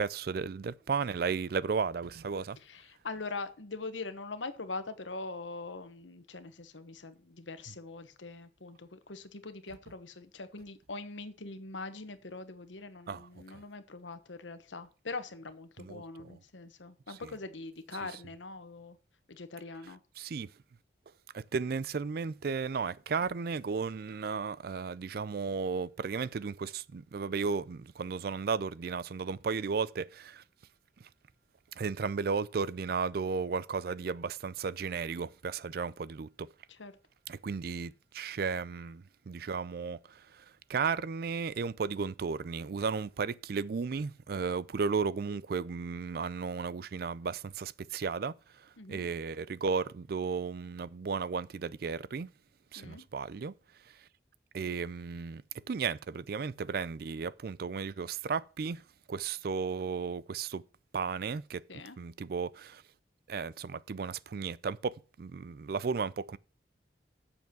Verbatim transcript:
pezzo del, del pane. L'hai, l'hai provata questa cosa? Allora, devo dire, non l'ho mai provata, però, mh, cioè, nel senso, l'ho vista diverse volte, appunto, que- questo tipo di piatto l'ho visto, di- cioè, quindi ho in mente l'immagine, però devo dire, Ah, non, ok. non l'ho mai provato in realtà. Però sembra molto buono, nel Molto... senso. Ma poi Sì, cosa di, di sì, sì. carne, no? O vegetariano? Sì, è tendenzialmente no, è carne con, eh, diciamo, praticamente tu in questo... Vabbè, io quando sono andato ho ordinato, sono andato un paio di volte ed entrambe le volte ho ordinato qualcosa di abbastanza generico per assaggiare un po' di tutto. Certo. E quindi c'è, mh, diciamo, carne e un po' di contorni. Usano un parecchi legumi, eh, oppure loro comunque mh, hanno una cucina abbastanza speziata. Mhm. E ricordo una buona quantità di curry, se non Mm. sbaglio. E, mm, e tu niente, praticamente prendi appunto, come dicevo, strappi questo, questo pane che Sì. è mm, tipo, è, insomma, tipo una spugnetta, un po', mm, la forma è un po' come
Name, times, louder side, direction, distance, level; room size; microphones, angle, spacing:
voice 1, 0.0-2.6 13.1-13.6 15.8-16.3 17.1-17.2 20.2-20.5 21.3-30.4 31.0-31.1 31.8-36.5 37.3-52.3 52.7-53.5 53.9-54.1 54.5-55.4 55.7-58.8 59.1-60.6 60.9-61.6 62.0-62.8 63.3-66.4, right 5 dB, 55° right, 0.4 m, -34 dB
voice 2, 2.6-19.0 19.3-20.0 36.7-36.9 48.8-49.0 52.7-53.0 61.7-62.0, left 3 dB, 90° left, 1.2 m, -42 dB
8.2 x 7.0 x 6.1 m
head